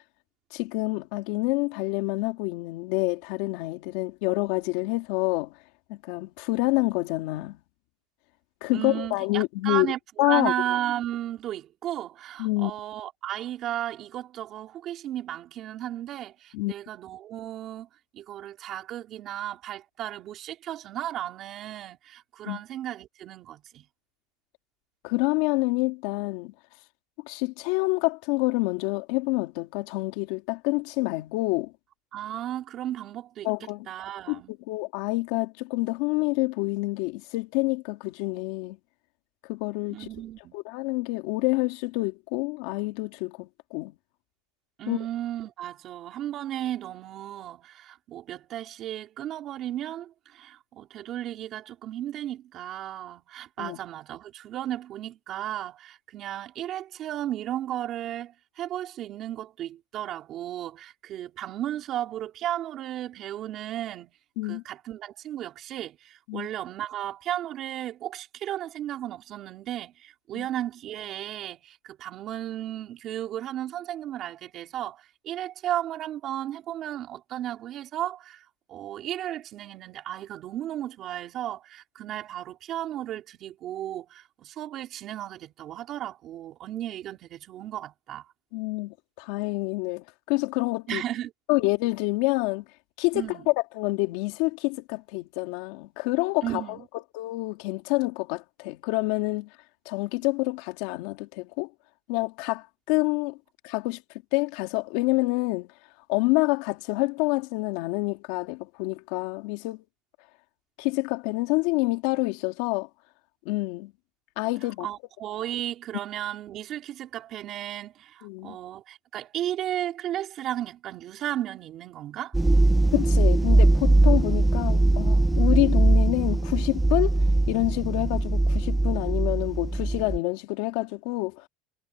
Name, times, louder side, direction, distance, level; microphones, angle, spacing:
voice 1, 0.5-5.5 5.9-7.6 8.6-9.9 10.2-10.5 12.4-12.7 16.5-16.7 22.5-22.6 25.0-26.5 27.3-31.7 33.4-33.9 34.3-34.4 34.7-38.8 39.5-40.1 40.5-43.9 44.9-45.0 53.6-53.8 64.4-64.6 66.3-66.5 88.5-91.0 91.5-92.6 93.0-96.8 97.1-99.5 99.9-101.7 102.1-103.4 103.6-104.0 104.3-105.7 106.1-109.8 110.8-112.9 113.4-113.9 114.4-114.9 118.2-118.6 122.9-127.2 127.5-131.4, left 23 dB, 65° left, 2.6 m, -27 dB
voice 2, 8.7-10.0 10.2-23.9 32.1-34.5 39.9-40.5 44.8-64.2 64.4-88.3 90.9-91.3 93.1-93.5 96.4-96.9 114.8-122.4, right 12 dB, 35° right, 3.6 m, -34 dB
sound 1, 122.3-130.2, right 2 dB, 5° right, 1.1 m, -21 dB
supercardioid pair, 160°, 0 cm